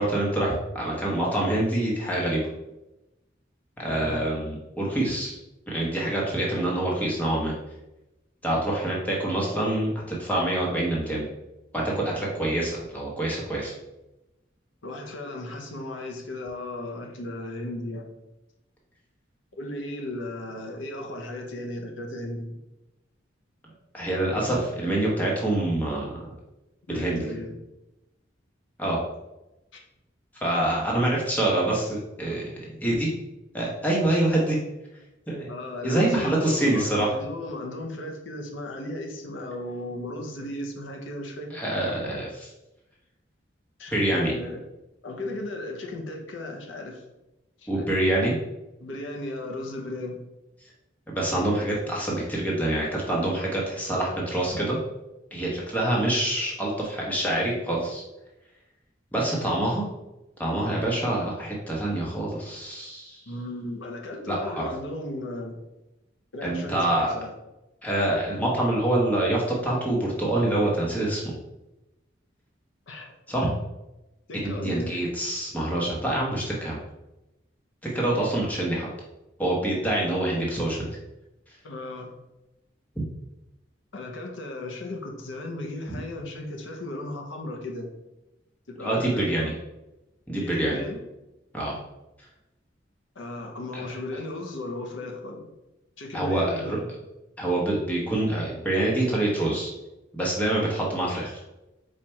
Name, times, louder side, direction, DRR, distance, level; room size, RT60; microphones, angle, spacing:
voice 1, 0.0-2.4 3.8-5.4 5.7-7.5 8.4-11.2 11.7-13.7 23.9-26.1 26.9-27.2 28.8-29.0 30.4-33.1 33.5-34.6 35.3-35.5 35.8-37.1 41.5-42.5 43.9-44.3 47.7-48.3 51.1-54.8 55.3-58.0 59.1-59.9 60.4-63.2 64.3-64.7 66.4-67.1 67.8-71.2 73.3-73.5 74.4-76.8 77.9-78.9 79.4-80.8 85.9-86.0 88.8-89.5 90.3-90.8 91.5-91.7 93.7-93.8 96.1-96.8 97.4-99.7 100.1-101.4, right 1 dB, 10° left, -4 dB, 0.9 m, -26 dB
voice 2, 3.9-4.3 14.8-18.1 19.5-22.6 26.8-27.7 29.7-29.8 35.5-41.5 43.8-44.7 45.0-47.0 47.6-47.9 48.8-50.2 63.3-65.6 66.3-67.3 72.9-73.1 74.3-75.0 81.6-82.1 83.9-87.9 88.7-89.5 90.4-91.0 93.2-95.5 96.0-96.9, left 1 dB, 90° left, 1 dB, 0.7 m, -35 dB
4.4 x 2.5 x 4.3 m, 0.96 s
head